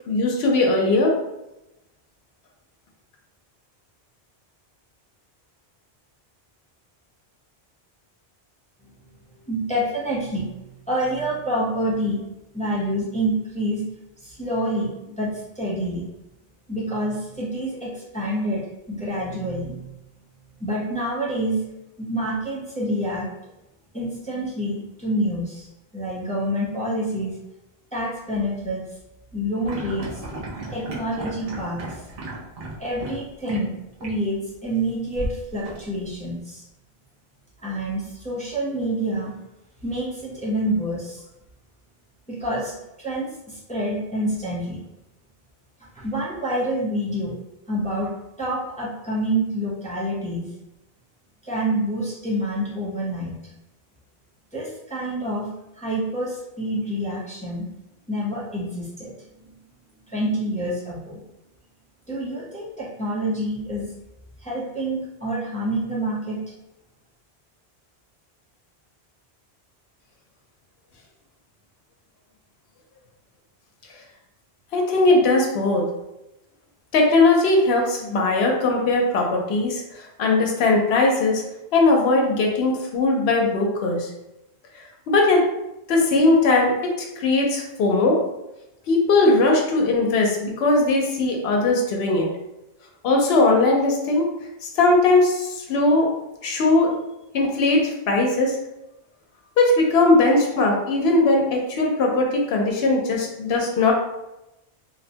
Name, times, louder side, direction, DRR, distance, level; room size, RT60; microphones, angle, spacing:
voice 1, 0.1-1.1 74.7-75.9 76.9-79.8 80.2-81.4 81.7-84.1 85.1-85.4 85.9-88.2 88.9-92.3 93.0-94.3 94.8-96.1 96.4-96.9 97.3-98.6 99.6-103.9, left 2 dB, 80° left, 0 dB, 0.8 m, -19 dB
voice 2, 9.5-10.6 10.9-12.2 12.5-13.8 14.2-16.0 16.7-20.0 20.6-21.6 22.0-23.3 23.9-25.7 25.9-27.4 27.9-28.8 29.3-30.2 30.7-32.0 32.8-33.8 34.0-36.6 37.6-39.4 39.8-41.2 42.3-42.7 43.0-44.8 45.9-47.3 47.7-48.1 48.4-50.5 51.4-53.3 54.5-57.7 58.1-59.2 60.1-61.2 62.1-63.9 64.4-66.4, right 1 dB, 10° left, -7 dB, 0.5 m, -27 dB
sound 1, 29.6-33.2 33.4-33.6 34.0-34.2 35.1-36.2, right 1 dB, 70° right, 0.8 m, -34 dB
2.6 x 2.1 x 2.7 m, 0.91 s
omnidirectional pair, 1.1 m